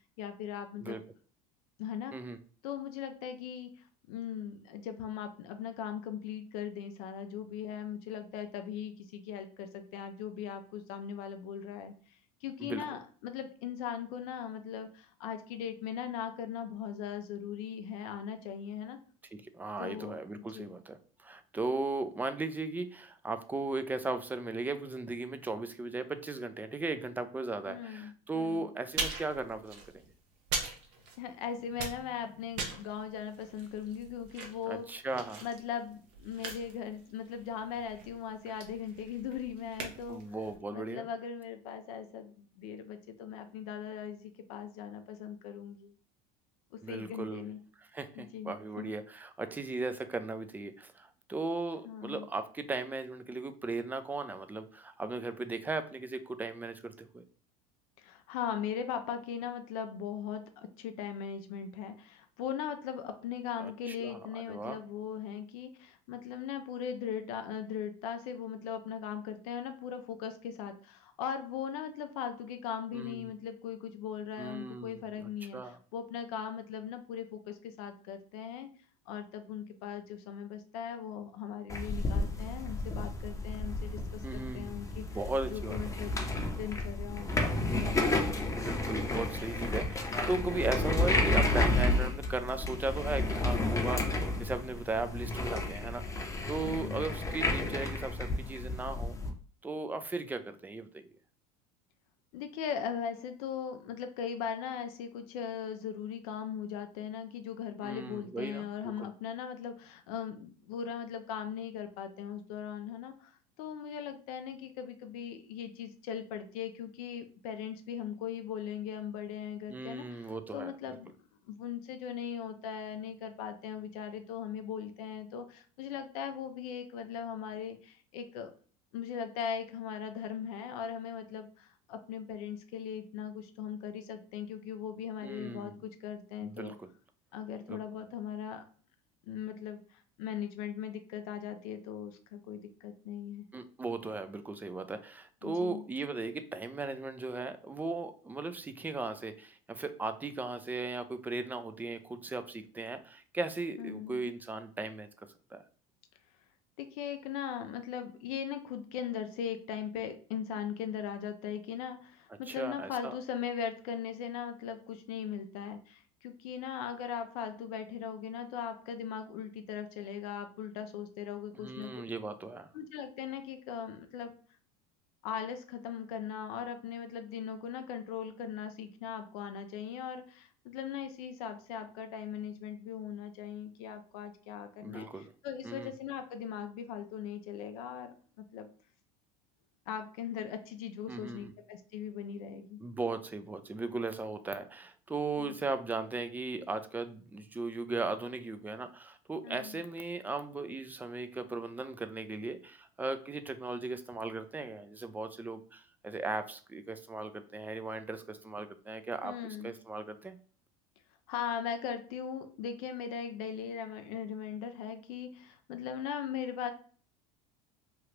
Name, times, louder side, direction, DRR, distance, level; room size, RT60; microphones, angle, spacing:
voice 1, 0.2-1.0 1.8-2.1 2.6-11.9 12.4-19.0 19.8-20.2 20.5-20.7 27.7-28.7 31.2-34.8 35.4-40.4 40.7-45.9 46.7-47.6 48.2-48.9 51.9-52.3 58.0-78.7 79.1-85.2 85.4-86.2 86.6-87.9 96.6-97.0 102.3-121.2 121.5-128.5 128.9-136.7 137.3-138.6 139.3-143.4 145.4-145.8 153.8-154.2 156.8-171.9 172.7-174.3 175.2-188.7 189.9-192.8 195.4-195.5 199.4-199.8 209.2-209.8 211.3-216.7, left 8 dB, 70° left, 7 dB, 0.5 m, -39 dB
voice 2, 19.5-29.8 34.7-35.5 40.1-41.1 46.8-47.5 47.8-57.2 63.6-64.2 64.5-64.8 72.9-73.3 74.4-75.8 84.2-84.8 85.1-85.8 88.5-99.2 99.6-101.0 107.8-108.9 119.7-120.7 135.2-135.8 136.4-136.9 137.7-137.8 143.5-155.6 162.5-163.1 171.6-172.7 184.8-185.3 185.6-185.9 191.1-191.5 192.8-210.4, right 3 dB, 10° right, 9 dB, 0.4 m, -37 dB
sound 1, 28.9-31.4 31.7-40.5, right 4 dB, 60° right, 0.9 m, -41 dB
sound 2, 81.7-99.3, left 2 dB, 15° left, 0.7 m, -31 dB
2.9 x 2.4 x 3.2 m, 0.42 s
hypercardioid pair, 85°, 20 cm